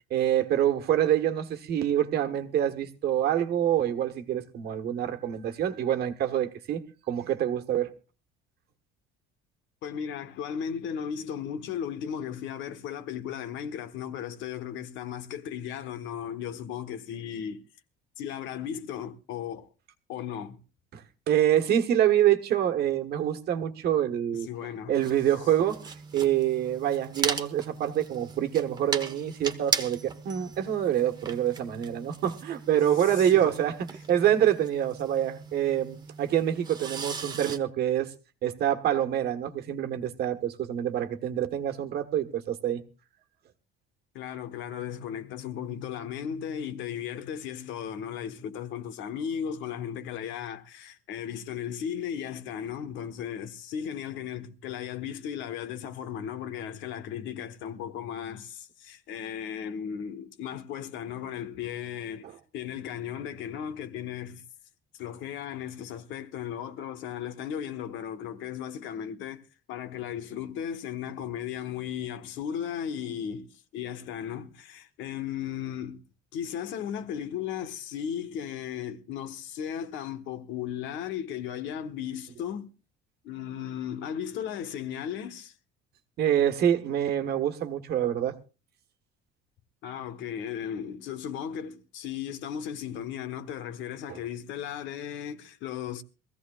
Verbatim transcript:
Eh, pero fuera de ello, no sé si últimamente has visto algo o igual si quieres como alguna recomendación. Y bueno, en caso de que sí, como qué te gusta ver. Pues mira, actualmente no he visto mucho, lo último que fui a ver fue la película de Minecraft, ¿no? Pero esto yo creo que está más que trillado, ¿no? Yo supongo que sí, sí la habrás visto o, o no. Eh, sí, sí la vi, de hecho, eh, me gusta mucho el, Sí, bueno. el videojuego. Eh, vaya, digamos, esa parte como friki a lo mejor de mí, sí estaba como de que "Mm, eso no debería de ocurrir de esa manera, ¿no? Pero fuera de ello, o sea, está entretenida, o sea, vaya, eh, aquí en México tenemos un término que es, está palomera, ¿no? Que simplemente está, pues, justamente para que te entretengas un rato y pues hasta ahí. Claro, claro, desconectas un poquito la mente y te diviertes y es todo, ¿no? La disfrutas con tus amigos, con la gente que la haya eh, visto en el cine y ya está, ¿no? Entonces, sí, genial, genial que la hayas visto y la veas de esa forma, ¿no? Porque ya es que la crítica está un poco más, eh, más puesta, ¿no? Con el pie, pie en el cañón de que no, que tiene flojea en estos aspectos, en lo otro, o sea, le están lloviendo, pero creo que es básicamente para que la disfrutes en una comedia muy absurda y, y ya está, ¿no? Em, quizás alguna película sí que no sea tan popular y que yo haya visto. Mm, ¿has visto la de Señales? Eh, sí, me, me gusta mucho, la verdad. Ah, ok. eh, su- supongo que sí estamos en sintonía, ¿no? Te refieres a que viste la de los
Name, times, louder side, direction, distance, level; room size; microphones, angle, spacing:
voice 1, 0.1-7.9 20.9-24.5 24.9-25.8 26.1-38.1 38.4-42.8 62.2-62.3 86.2-88.4 94.1-94.2, right 10 dB, 50° right, 1.4 m, -26 dB
voice 2, 9.8-17.6 18.2-19.7 20.1-20.6 24.3-24.9 33.2-33.5 44.1-62.3 62.5-64.4 64.9-69.4 69.7-76.0 76.3-82.7 83.2-85.5 89.8-96.0, left 9 dB, 65° left, 1.3 m, -36 dB
sound 1, 24.9-37.6, right 5 dB, 20° right, 1.0 m, -38 dB
22.5 x 15.5 x 2.4 m
cardioid pair, 160°, 21 cm